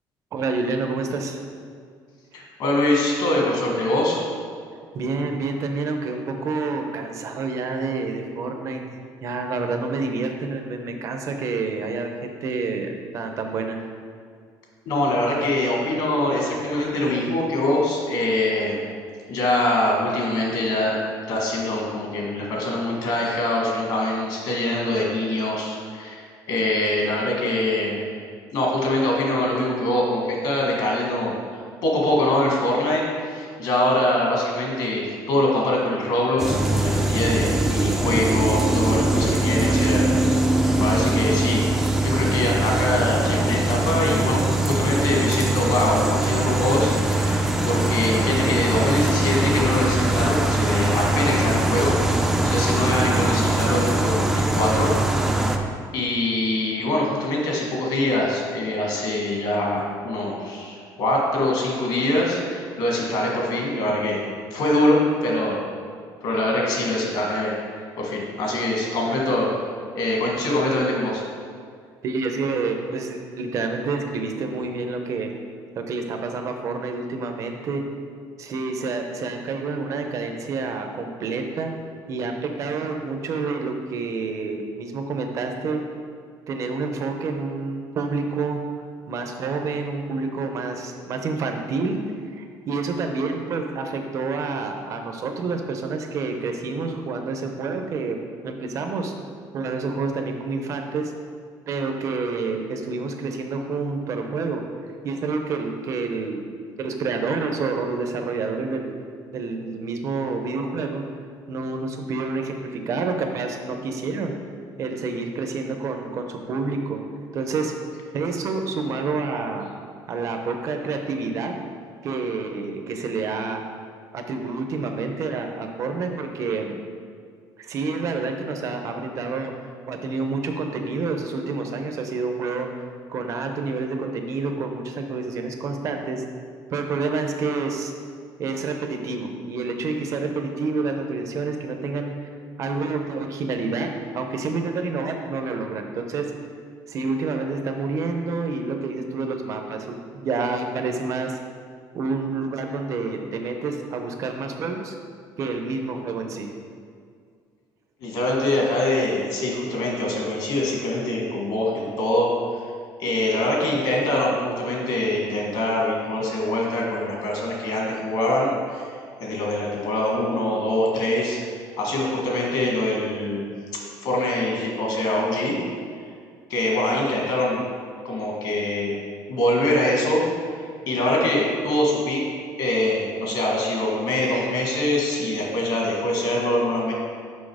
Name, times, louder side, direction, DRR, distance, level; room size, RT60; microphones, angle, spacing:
voice 1, 0.3-1.4 4.7-8.8 9.2-13.8 72.0-75.3 75.8-77.8 78.4-81.7 82.1-85.8 86.5-88.6 89.1-92.0 92.4-98.2 98.4-99.1 99.5-101.1 101.7-104.6 105.0-106.5 106.8-108.9 109.3-111.0 111.5-114.3 114.8-117.0 117.3-117.7 118.1-119.7 120.1-121.6 122.0-123.6 124.1-126.8 127.6-129.5 129.9-132.7 133.1-136.2 136.7-137.9 138.4-142.3 142.6-143.9 144.1-146.3 146.9-151.4 151.9-154.9 155.4-156.5, right 4 dB, 40° right, 4 dB, 0.7 m, -28 dB
voice 2, 2.3-4.2 14.9-18.8 19.3-20.9 21.3-28.0 28.5-40.5 40.8-41.6 42.0-51.9 52.4-54.9 55.3-55.7 55.9-64.2 64.5-65.6 66.2-69.6 70.0-71.2 158.0-162.3 163.0-168.9 169.2-173.4 174.0-175.6 176.5-177.6 178.0-179.0 179.3-180.2 180.5-182.2 182.6-186.9, left 1 dB, 60° left, -2 dB, 1.8 m, -24 dB
sound 1, 36.4-55.6, right 1 dB, 5° right, 0.4 m, -22 dB
6.3 x 5.7 x 4.8 m, 2.1 s
cardioid pair, 170°, 8 cm